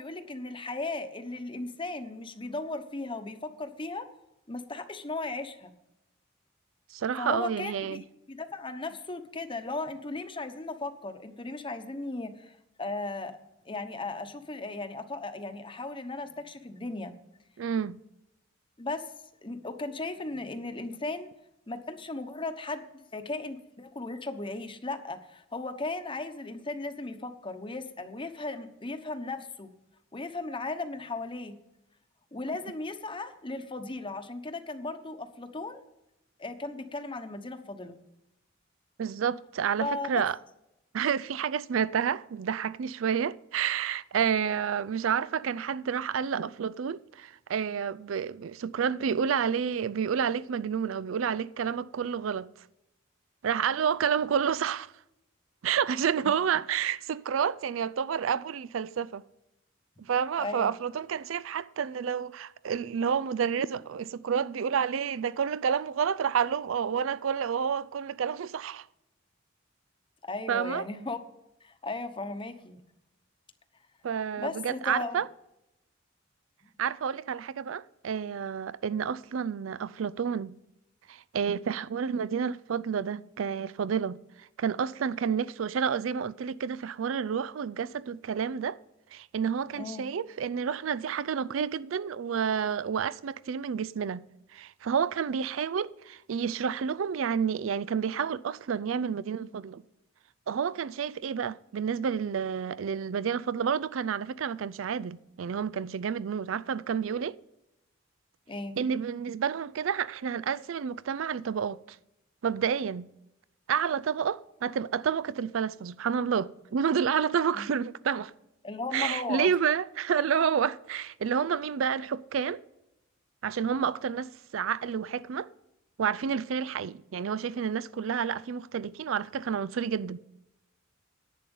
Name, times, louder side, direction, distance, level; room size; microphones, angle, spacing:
voice 1, 0.0-4.0 4.5-5.7 7.2-8.0 8.3-13.3 13.6-17.1 18.8-19.0 19.4-21.3 21.7-29.7 30.1-31.6 32.3-35.8 36.4-38.0 39.8-40.2 56.2-56.3 60.4-60.7 70.2-71.2 71.6-72.8 74.4-75.2 89.7-90.1 108.5-108.8 117.5-117.7 118.6-119.5, left 2 dB, 25° left, 1.0 m, -36 dB
voice 2, 6.9-8.0 17.6-18.0 39.0-40.4 40.9-52.5 53.4-54.9 55.6-59.2 60.1-68.9 70.5-70.8 74.0-75.3 76.8-80.6 81.1-88.8 89.1-94.2 94.5-99.8 100.5-107.4 108.8-111.8 112.4-113.1 113.7-118.3 118.9-122.6 123.4-125.5 126.0-130.2, right 7 dB, 75° right, 0.4 m, -29 dB
11.0 x 9.2 x 5.4 m
head